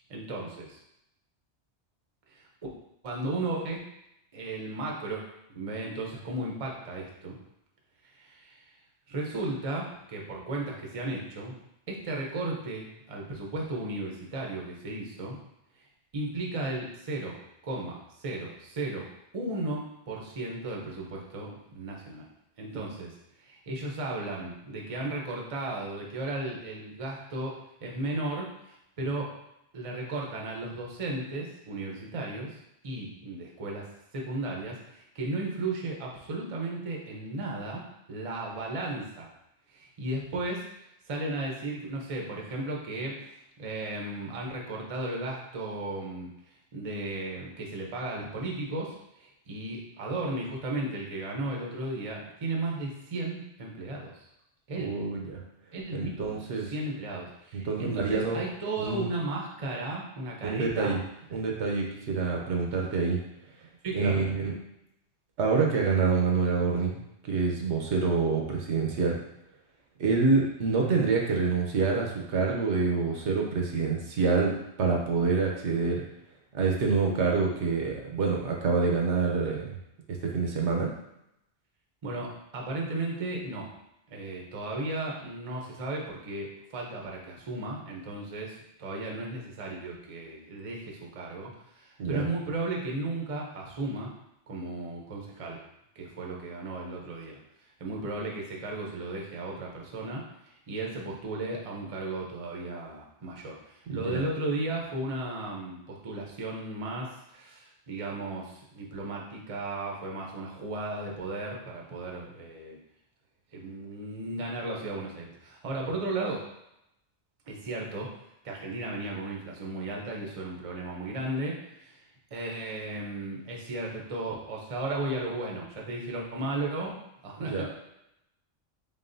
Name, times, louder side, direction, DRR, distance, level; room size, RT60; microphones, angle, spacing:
voice 1, 0.1-0.8 2.3-2.5 3.0-3.8 4.3-5.2 5.5-7.4 8.0-8.7 9.1-11.6 11.9-15.4 16.1-19.1 19.3-22.3 22.6-23.1 23.4-29.3 29.7-33.9 34.1-39.3 39.7-40.7 41.1-43.2 43.6-54.1 54.7-55.0 55.7-61.0 63.8-64.2 82.0-83.7 84.1-94.1 94.5-95.6 96.0-97.4 97.8-112.8 113.5-116.4 117.5-118.1 118.4-127.6, right 2 dB, 35° right, -1 dB, 0.7 m, -35 dB
voice 2, 54.8-55.4 55.9-56.7 57.5-58.4 58.8-59.1 60.4-61.0 61.3-63.2 63.9-64.5 65.4-67.0 67.3-69.2 70.0-76.0 76.5-79.8 80.1-80.9 92.0-92.3 103.9-104.3 127.4-127.6, right 4 dB, 75° right, 0 dB, 1.0 m, -27 dB
3.9 x 3.7 x 2.6 m, 0.82 s
omnidirectional pair, 1.2 m